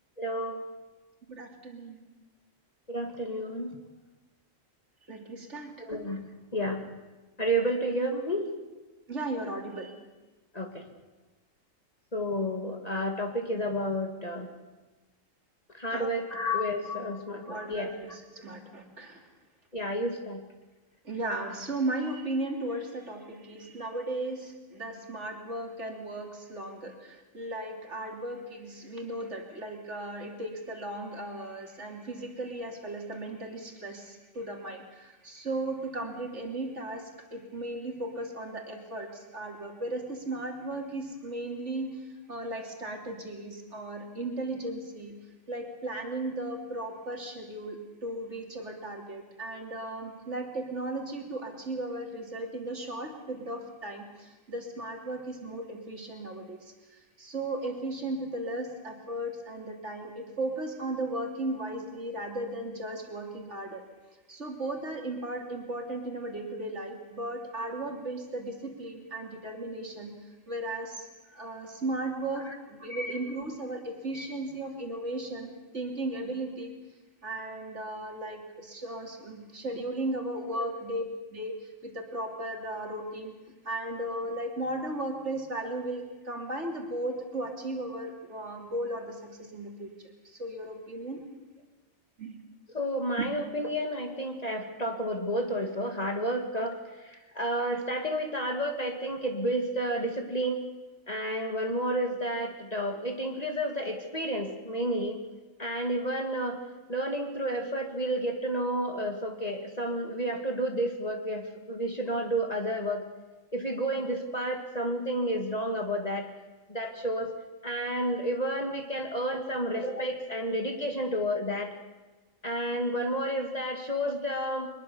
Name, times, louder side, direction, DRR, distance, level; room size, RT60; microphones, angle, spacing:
voice 1, 0.2-0.6 2.9-3.8 5.8-6.2 6.5-6.8 7.4-8.5 10.5-10.8 12.1-14.5 15.7-17.9 19.7-20.4 72.4-72.5 92.7-96.8 97.4-100.6 101.1-105.2 105.6-106.6 106.9-113.1 113.5-116.3 116.7-117.3 117.6-121.7 122.4-124.7, equal, 30° left, 4 dB, 2.1 m, -31 dB
voice 2, 1.3-2.0 5.1-5.7 9.1-9.9 15.9-16.1 17.5-19.2 21.0-42.0 42.3-45.2 45.5-63.8 64.3-70.2 70.5-76.7 77.2-81.0 81.3-83.3 83.6-89.9 90.2-91.2 92.2-92.4, right 1 dB, 60° right, 2 dB, 3.4 m, -36 dB
22.5 x 21.0 x 7.1 m, 1.2 s
omnidirectional pair, 1.4 m